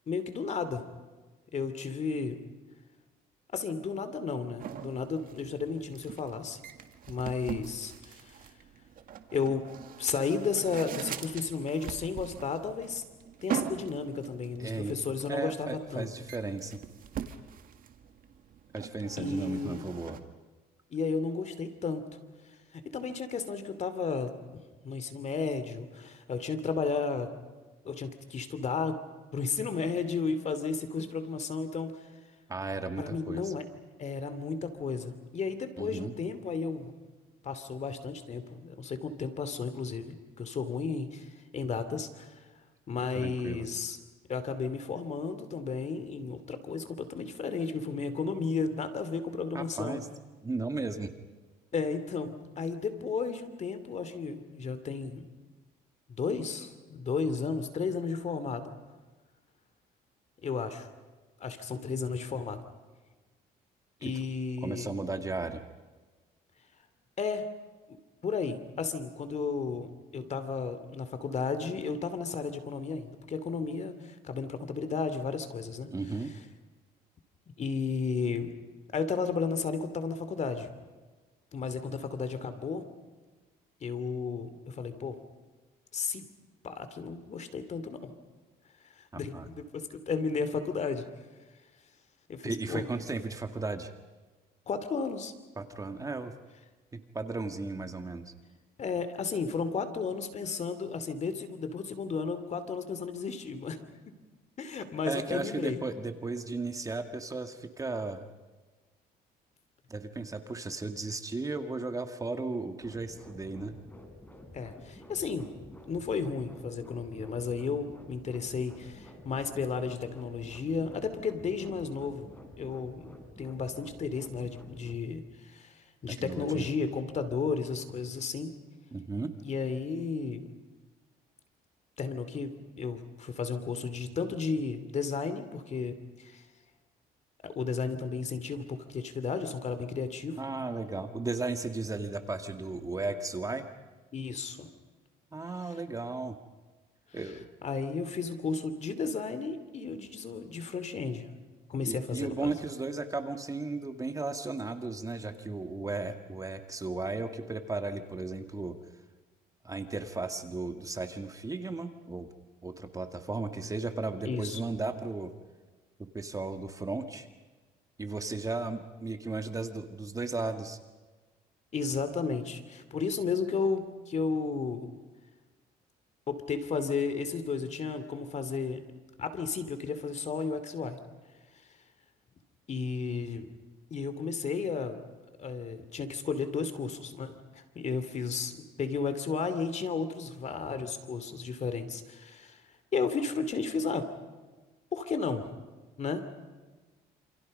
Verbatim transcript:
meio que do nada. Eu tive. Assim, do nada não, né? Do nada eu estaria mentindo se eu falasse. Mas eu saí dessa, desse curso de ensino médio sem gostar, talvez tenha sido dinâmica também. Dos professores eu não é, gostava faz, tanto. Faz diferença. Faz diferença, a dinâmica não foi boa. E aí eu não gostei tanto. E também tinha a questão de que eu estava no ensino médio, eu tinha que trabalhar, eu tinha que estudar para o ensino médio e fazer esse curso de programação, então Ah, era para muita mim não coisa. é, era muita coisa. E aí depois de um Uhum. tempo, aí eu passou bastante tempo, eu não sei quanto tempo passou, inclusive, porque eu sou ruim em, em datas, Tranquilo. mas eu acabei me formando também em outra coisa completamente diferente. Me formei em economia, nada a ver com programação. Rapaz, não mesmo. É, então, aí depois de um tempo, acho que já tem dois, dois anos, três anos de formado, eu acho. Acho que são três anos de formado. Que tu começou a E mudar de área. é por aí. Assim, quando eu, eu tava na faculdade, eu tava nessa área de economia ainda, porque economia acaba indo para contabilidade, várias coisas, né? Uhum. E aí eu tava trabalhando nessa área enquanto tava na faculdade. Mas aí quando a faculdade acabou, eu, eu falei, pô, se pá, que não gostei tanto não. De- Rapaz. Depois que eu terminei a faculdade. Eu fiz, E e foi quanto pô, tempo de faculdade? quatro anos. Quatro anos. É, o padrãozinho, mais ou menos. É, assim, foram quatro anos pensando, assim, desde o segundo- depois do segundo ano, quatro anos pensando em desistir. Mas, mas É eu que eu acho que depois, terminei. depois de iniciar, a pessoa fica. Deve pensar, puxa, se eu desistir, eu vou jogar fora o, o que já estudei, né? É, assim, não foi ruim fazer economia, mas aí eu me interessei mais pela área de tecnologia, até porque desde mais novo eu tenho bastante interesse na área de, de, de Tecnologia. tecnologia, computadores, essas coisas assim. E Uhum. aí terminou que eu fui fazer um curso de tanto de design, porque o design também incentiva um pouco a criatividade, eu sou um cara bem criativo. Ah, legal. O design você diz ali da parte do U X, U I? Isso. Ah, legal. Eu- Aí eu fiz o curso de design e o de, deso- de front-end. Comecei a E, e fazer, o no bom é que caso. os dois acabam sendo bem relacionados, né? Já que o, o, E- o U X, o U I é o que prepara ali, por exemplo, a interface do, do site no Figma, ou outra plataforma que seja, para depois Isso. mandar para o pessoal do front. E você já meio que manja das do- dos dois lados. Exatamente. Por isso mesmo que eu, que eu optei por fazer esses dois. Eu tinha como fazer. A princípio, eu queria fazer só o U X U I. E, e aí eu comecei a, a- Tinha que escolher dois cursos, né? E eu fiz. Peguei o U X U I e aí tinha outros vários cursos diferentes. E aí eu vi de front-end e fiz, ah, por que não? Né?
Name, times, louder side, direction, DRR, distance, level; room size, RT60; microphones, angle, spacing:
voice 1, 0.1-0.8 1.5-2.4 3.5-6.6 7.1-8.4 9.3-9.7 10.0-13.0 13.4-16.1 19.2-19.8 20.9-22.0 22.7-27.3 27.8-29.0 29.3-32.0 33.0-33.6 34.0-36.9 37.4-42.4 42.9-44.0 44.3-50.0 51.7-55.3 56.1-58.7 60.4-60.9 61.4-62.6 64.0-64.9 67.2-67.5 67.9-68.0 68.2-75.9 76.2-76.3 77.6-78.5 78.9-80.7 81.5-82.9 83.8-85.2 85.9-86.2 86.6-88.1 89.0-91.0 92.3-92.8 94.7-95.3 98.8-103.8 104.6-105.8 114.5-115.5 115.9-122.3 122.6-128.5 129.4-130.5 132.0-136.4 137.4-140.4 144.1-144.7 147.6-151.3 151.7-152.5 164.2-164.6 171.7-174.9 176.3-178.8 179.2-181.0 182.7-183.5 183.9-185.0 185.4-192.6 192.9-194.1 194.9-195.5 196.0-196.2, left 5 dB, 40° left, 11 dB, 2.9 m, -33 dB
sound 1, 4.6-20.2, right 9 dB, 55° right, 2.0 m, -42 dB
voice 2, 14.6-15.0 15.3-16.8 18.7-20.2 32.5-33.5 35.8-36.1 43.1-43.7 49.5-50.1 50.4-51.1 64.0-64.1 64.6-65.6 75.9-76.3 89.1-89.5 92.4-93.9 95.6-96.3 96.9-98.3 105.1-108.3 109.9-113.8 126.2-126.7 128.9-129.3 140.4-143.6 145.3-146.4 147.1-147.5 151.8-158.8 159.6-162.3 162.6-165.3 166.0-167.3 168.0-170.8, right 3 dB, 20° right, 7 dB, 2.1 m, -35 dB
sound 2, 112.8-124.9, left 1 dB, 10° left, 5.1 m, -50 dB
28.0 x 28.0 x 5.5 m, 1.3 s
cardioid pair, 110°, 17 cm